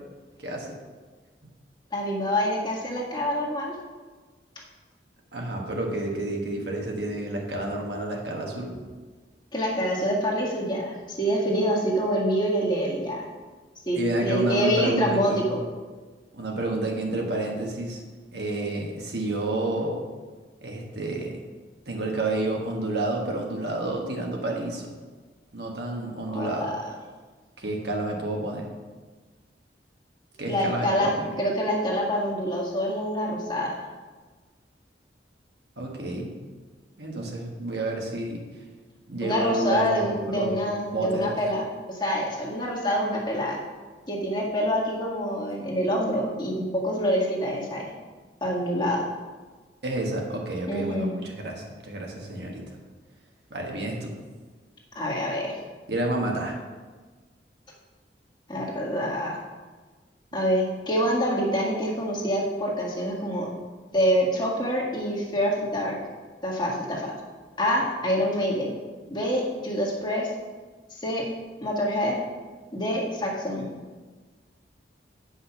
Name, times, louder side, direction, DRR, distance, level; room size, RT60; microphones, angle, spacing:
voice 1, 1.9-3.7 9.5-13.2 13.9-15.6 26.3-26.9 30.5-31.1 31.4-33.7 39.2-43.6 44.1-47.8 48.4-49.1 50.7-51.1 54.9-55.6 58.5-59.4 60.3-63.5 63.9-66.0 66.4-67.1 67.6-68.7 69.1-70.3 70.9-71.3 71.6-72.2 72.7-73.7, equal, 25° left, -2 dB, 1.7 m, -26 dB
voice 2, 5.3-8.8 14.0-15.6 16.3-18.0 18.3-20.0 20.6-21.4 21.8-25.0 25.5-26.7 27.6-28.7 30.4-31.3 35.8-36.3 37.0-38.4 39.1-41.4 49.8-52.6 53.5-54.1 55.9-56.6, right 2 dB, 65° right, 0 dB, 1.6 m, -30 dB
8.7 x 5.5 x 5.6 m, 1.4 s
head